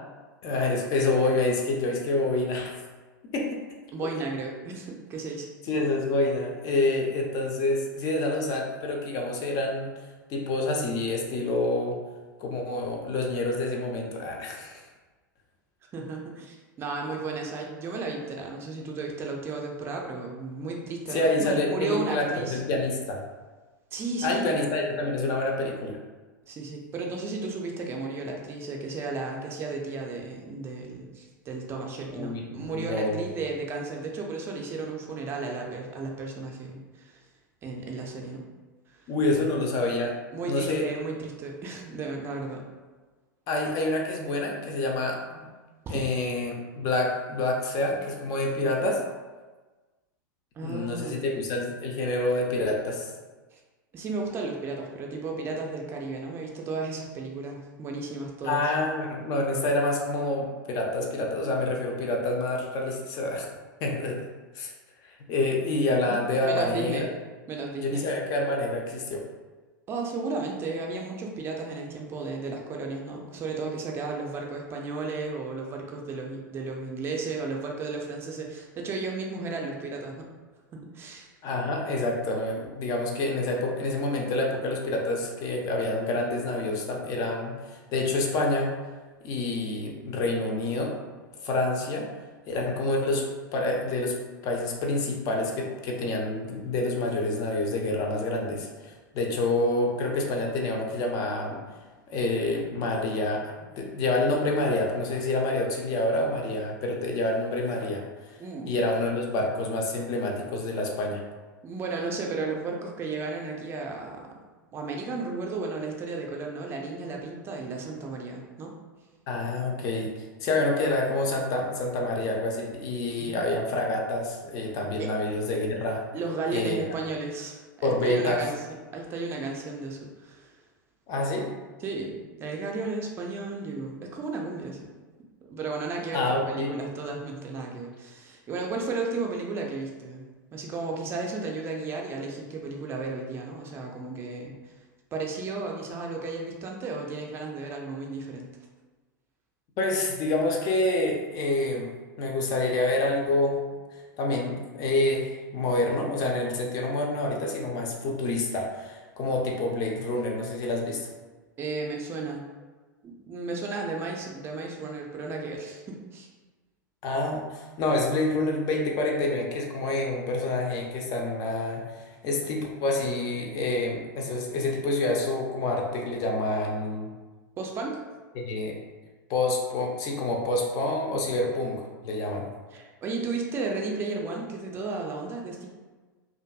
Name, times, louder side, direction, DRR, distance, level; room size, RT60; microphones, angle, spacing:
voice 1, 0.4-2.8 3.3-3.6 4.0-4.1 5.7-9.9 10.3-12.0 12.4-14.8 21.1-23.2 24.2-26.0 32.1-33.2 39.1-40.2 40.4-40.9 43.5-45.5 45.9-49.0 50.6-53.1 58.4-63.5 63.8-64.2 64.5-64.7 65.0-67.1 67.8-69.2 81.4-88.8 89.2-91.0 91.4-92.1 92.5-94.2 94.4-101.6 102.1-108.0 108.6-111.2 119.3-120.1 120.4-126.0 126.5-126.8 127.8-128.4 131.1-131.5 136.1-136.7 149.8-151.9 152.2-153.6 153.9-161.1 167.0-177.1 178.4-178.8 179.3-182.5, left 2 dB, 35° left, 1 dB, 0.5 m, -27 dB
voice 2, 3.9-5.5 15.9-22.6 23.9-24.6 26.5-37.2 37.6-38.5 38.9-39.1 40.3-42.6 45.9-46.0 50.6-51.4 53.5-53.6 53.9-58.6 66.4-67.1 67.5-68.0 69.9-80.3 80.7-81.3 108.4-108.8 111.6-114.2 114.7-118.7 123.2-123.4 125.0-125.1 126.1-130.5 131.8-134.9 135.5-140.2 140.5-144.7 145.1-148.5 161.6-162.4 163.0-166.3 177.6-178.0 182.7-185.7, right 3 dB, 20° right, 0 dB, 0.4 m, -34 dB
2.5 x 2.5 x 2.3 m, 1.3 s
figure-of-eight pair, 90°, 11 cm